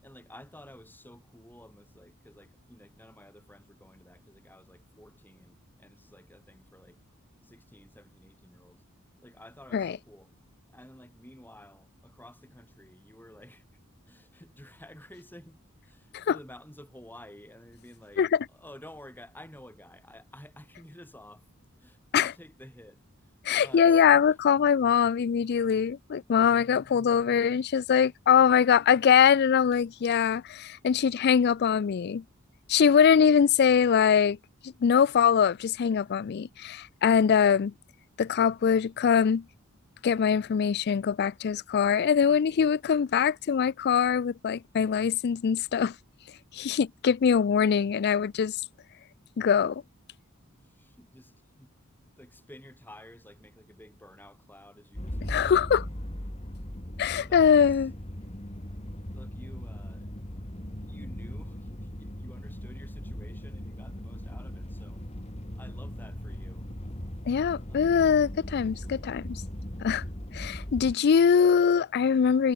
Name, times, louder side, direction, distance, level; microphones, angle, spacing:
voice 1, 0.0-7.0 7.4-8.8 9.2-10.3 10.7-13.6 14.0-21.4 21.8-24.4 50.6-51.7 52.2-56.2 57.0-57.8 58.8-60.1 60.8-65.0 65.6-66.7 67.7-68.1, left 1 dB, 10° left, 7.7 m, -52 dB
voice 2, 23.4-32.2 32.7-34.4 34.6-37.7 38.2-39.4 40.0-45.9 46.5-48.5 49.4-49.8 55.3-55.8 57.0-57.9 67.3-69.4 69.8-70.0 70.3-72.5, left 7 dB, 50° left, 0.3 m, -23 dB
sound 1, 54.9-70.9, equal, 30° left, 3.5 m, -39 dB
head